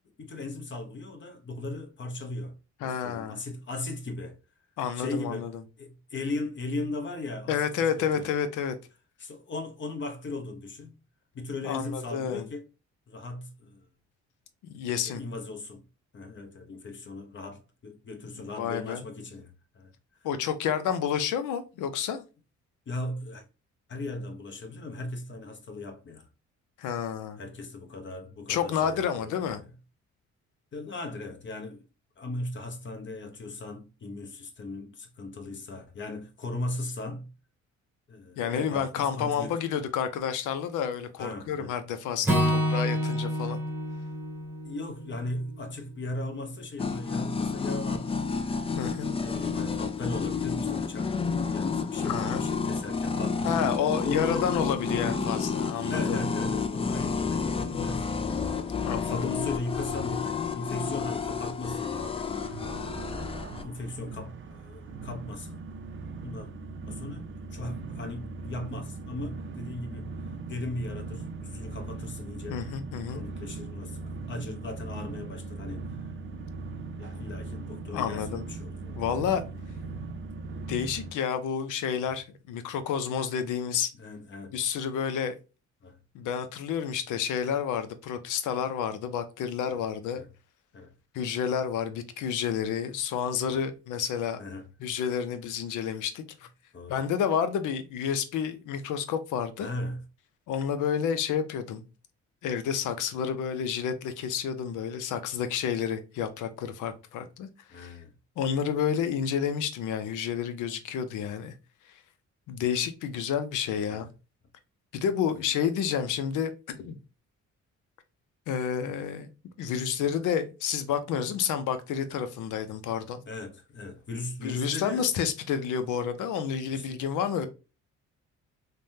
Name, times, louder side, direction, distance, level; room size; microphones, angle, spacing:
voice 1, 0.2-2.5 2.8-4.4 4.9-5.5 5.8-8.3 9.2-10.9 11.3-12.6 13.1-13.9 15.0-15.8 16.1-19.9 22.9-23.4 23.9-26.3 27.4-29.6 30.7-31.8 32.2-37.3 38.1-39.9 41.2-41.7 44.6-48.2 49.1-51.1 51.5-53.6 54.0-54.5 54.8-55.2 55.9-58.2 58.5-58.8 59.0-65.6 66.2-66.5 66.9-70.1 70.5-72.6 73.1-76.1 77.0-79.0 84.0-84.6 85.8-86.0 89.6-89.8 90.1-90.3 90.7-90.9 93.4-93.6 94.4-94.7 96.7-97.0 99.6-100.0 107.7-108.1 113.9-114.0 115.4-115.5 123.3-125.1 126.7-127.0, left 2 dB, 40° left, 0.7 m, -38 dB
voice 2, 2.8-3.4 4.8-5.5 7.5-8.7 11.6-12.5 14.6-15.2 18.6-19.0 20.2-22.2 26.8-27.4 28.5-29.6 38.4-43.6 48.8-49.1 52.0-52.4 53.4-56.2 58.8-59.3 72.5-73.2 77.9-78.4 78.9-79.4 80.7-83.9 84.5-85.4 86.1-90.2 91.1-94.4 94.8-96.2 96.9-99.7 100.5-101.8 102.4-107.9 108.4-111.5 112.5-114.1 114.9-117.0 118.5-119.3 119.6-123.2 124.4-127.5, left 8 dB, 85° left, 0.6 m, -30 dB
Acoustic guitar / Strum, 42.2-46.5, equal, 5° right, 0.9 m, -29 dB
sound 1, 46.8-63.6, left 5 dB, 20° left, 0.3 m, -30 dB
sound 2, 62.4-81.1, right 3 dB, 40° right, 0.5 m, -39 dB
3.3 x 2.2 x 2.7 m
cardioid pair, 90°, 30 cm